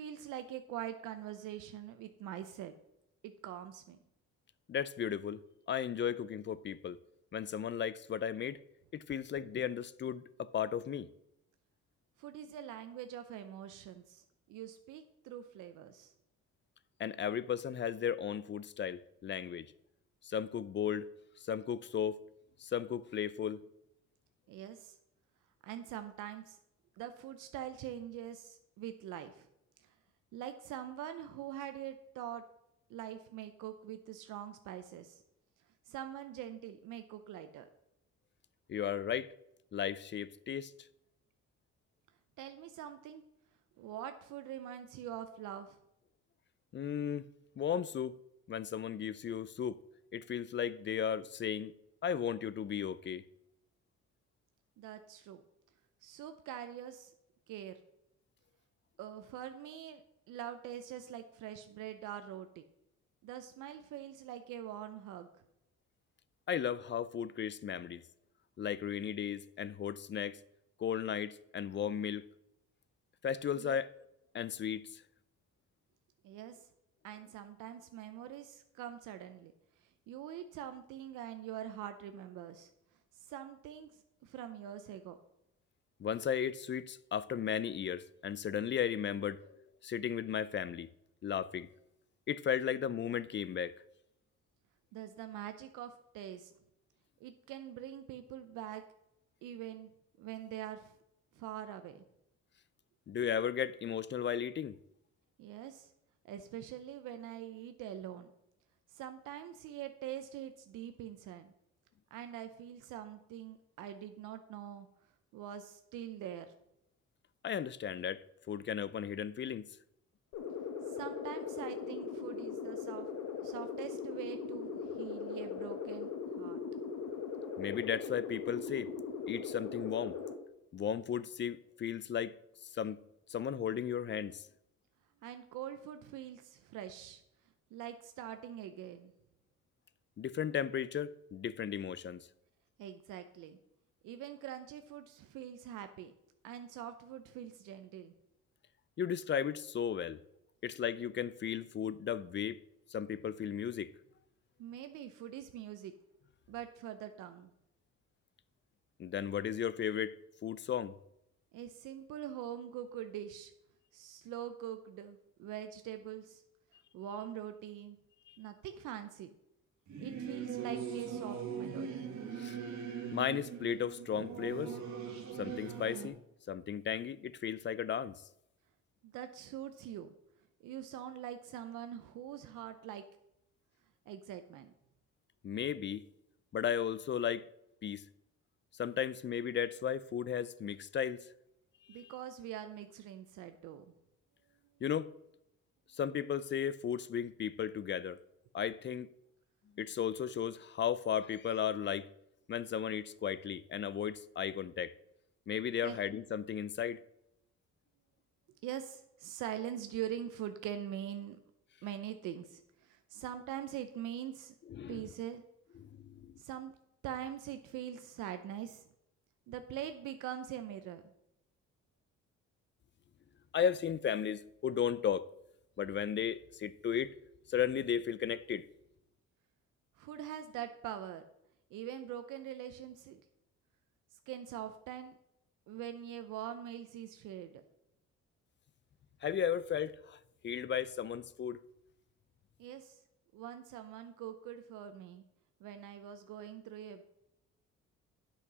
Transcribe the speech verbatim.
Feels like a quiet conversation with myself. It calms me. That's beautiful. I enjoy cooking for people. When someone likes what I made, it feels like they understood a part of me. Food is a language of emotions. You speak through flavors. And every person has their own food style, language. Some cook bold, some cook soft, some cook playful. Yes. And sometimes the food style changes with life. Like someone who had a thought life may cook with strong spices. Someone gentle may cook lighter. You are right. Life shapes taste. Tell me something. What food reminds you of love? Hmm, warm soup. When someone gives you soup, it feels like they are saying, I want you to be okay. That's true. Soup carries care. Uh, for me, love tastes like fresh bread or roti. The smell feels like a warm hug. I love how food creates memories, like rainy days and hot snacks, cold nights and warm milk, festivals I- and sweets. Yes, and sometimes memories come suddenly. You eat something and your heart remembers some things from years ago. Once I ate sweets after many years, and suddenly I remembered sitting with my family, laughing. It felt like the moment came back. That's the magic of taste. It can bring people back even when they are f- far away. Do you ever get emotional while eating? Yes, especially when I eat alone. Sometimes a taste hits deep inside, and I feel something I did not know was still there. I understand that food can open hidden feelings. Sometimes I think food is the soft, softest way to heal a broken heart. Maybe that's why people say eat something warm. Warm food se- feels like some someone holding your hands. And cold food feels fresh, like starting again. Different temperature, different emotions. Exactly. Even crunchy food feels happy, and soft food feels gentle. You describe it so well. It's like you can feel food the way some people feel music. Maybe food is music, but for the tongue. Then what is your favorite food song? A simple home cooked dish, slow cooked vegetables, warm roti, nothing fancy. It feels like a soft melody. Mine is plate of strong flavors, something spicy, something tangy. It feels like a dance. That suits you. You sound like someone whose heart like excitement. Maybe, but I also like peace. Sometimes maybe that's why food has mixed styles. Because we are mixed inside too. You know, some people say foods bring people together. I think it also shows how far people are like when someone eats quietly and avoids eye contact. Maybe they are Eh, hiding something inside. Yes, silence during food can mean many things. Sometimes it means peace, sometimes it feels sadness. The plate becomes a mirror. I have seen families who don't talk, but when they sit to eat, suddenly they feel connected. Food has that power. Even broken relationships can soften when a warm meal is shared. Have you ever felt healed by someone's food? Yes, once someone cooked for me when I was going through a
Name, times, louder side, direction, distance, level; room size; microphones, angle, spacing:
voice 1, 0.0-2.7 3.2-4.0 12.2-16.1 24.5-25.0 25.6-26.6 27.0-29.5 29.8-29.9 30.3-32.4 32.9-35.2 35.9-37.7 42.4-43.2 43.8-45.8 54.8-55.4 56.0-57.1 57.5-57.7 59.0-62.6 63.2-65.3 73.5-73.8 76.2-76.7 77.0-79.5 79.8-82.7 83.1-85.2 94.9-96.5 97.2-98.8 99.4-99.9 100.2-100.9 101.3-102.0 105.4-105.9 106.2-108.3 108.9-111.5 112.1-114.9 115.3-116.5 120.9-123.1 123.4-126.1 126.4-126.6 135.2-137.2 137.7-139.1 142.8-143.6 144.0-146.1 146.4-148.1 154.6-155.9 156.5-157.5 161.5-163.5 163.9-166.4 166.9-168.0 168.4-169.3 170.0-172.1 179.0-180.1 180.6-183.0 184.1-184.7 191.9-193.8 205.8-206.0 208.6-211.4 211.8-214.5 214.9-215.4 216.4-216.7 217.0-218.9 219.5-221.0 230.0-231.2 231.7-233.2 234.3-235.1 235.7-237.6 242.6-243.0 243.3-245.2 245.6-247.0, right 11 dB, 85° right, 0.6 m, -44 dB
voice 2, 4.7-5.4 5.7-7.0 7.3-8.6 8.9-11.1 17.0-19.7 20.2-21.1 21.4-22.2 22.6-23.6 38.7-39.3 39.7-40.7 46.7-47.2 47.6-48.2 48.5-49.8 50.1-51.7 52.0-53.2 66.5-68.0 68.6-70.4 70.8-72.2 73.2-73.9 74.3-75.0 86.0-90.9 91.2-91.7 92.3-93.7 103.1-104.8 117.4-119.7 127.6-128.9 129.3-130.2 130.7-132.4 132.7-133.0 133.3-134.4 140.2-142.3 149.0-150.2 150.6-152.6 152.9-153.9 159.0-160.2 160.4-160.9 168.3-168.4 172.4-172.6 173.1-174.8 175.4-176.2 176.5-178.1 185.4-186.0 186.5-187.5 187.8-188.0 188.8-191.3 194.8-195.1 195.9-198.2 198.5-199.1 199.8-202.1 202.5-204.9 205.5-207.0 214.7-215.0 215.8-216.3 223.5-225.3 225.8-227.1 227.5-228.7 239.2-240.2 240.4-241.6, left 8 dB, 40° left, 0.4 m, -35 dB
sound 1, 120.3-130.3, left 6 dB, 90° left, 1.3 m, -40 dB
Singing / Musical instrument, 169.9-176.1, right 7 dB, 70° right, 1.7 m, -41 dB
8.2 x 5.7 x 6.1 m
cardioid pair, 90°, 30 cm